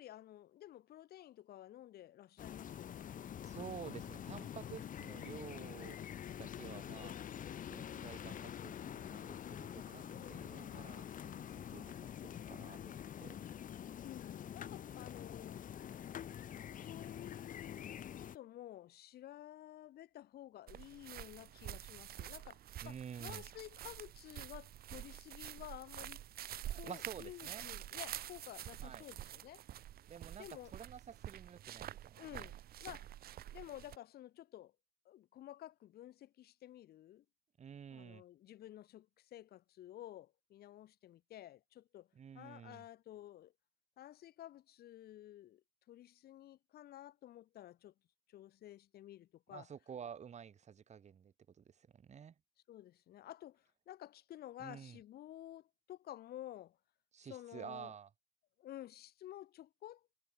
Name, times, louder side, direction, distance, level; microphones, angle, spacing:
voice 1, 0.0-3.2 14.0-15.6 16.8-26.2 26.7-29.6 30.4-30.7 32.2-33.1 33.5-34.7 35.0-37.2 37.9-42.1 42.3-43.5 44.0-47.9 48.3-49.7 52.7-56.8 57.2-57.9 58.6-60.1, left 13 dB, 65° left, 6.8 m, -52 dB
sound 1, 2.4-18.4, left 9 dB, 50° left, 4.7 m, -46 dB
voice 2, 3.4-6.0 6.4-7.2 7.7-12.0 12.3-13.4 22.8-23.4 26.6-27.7 28.8-29.0 30.1-32.5 37.6-38.2 42.1-42.8 49.5-52.3 54.6-55.0 57.1-58.1, right 7 dB, 40° right, 4.3 m, -51 dB
sound 2, 20.7-34.0, right 12 dB, 65° right, 2.6 m, -48 dB
cardioid pair, 110°, 17 cm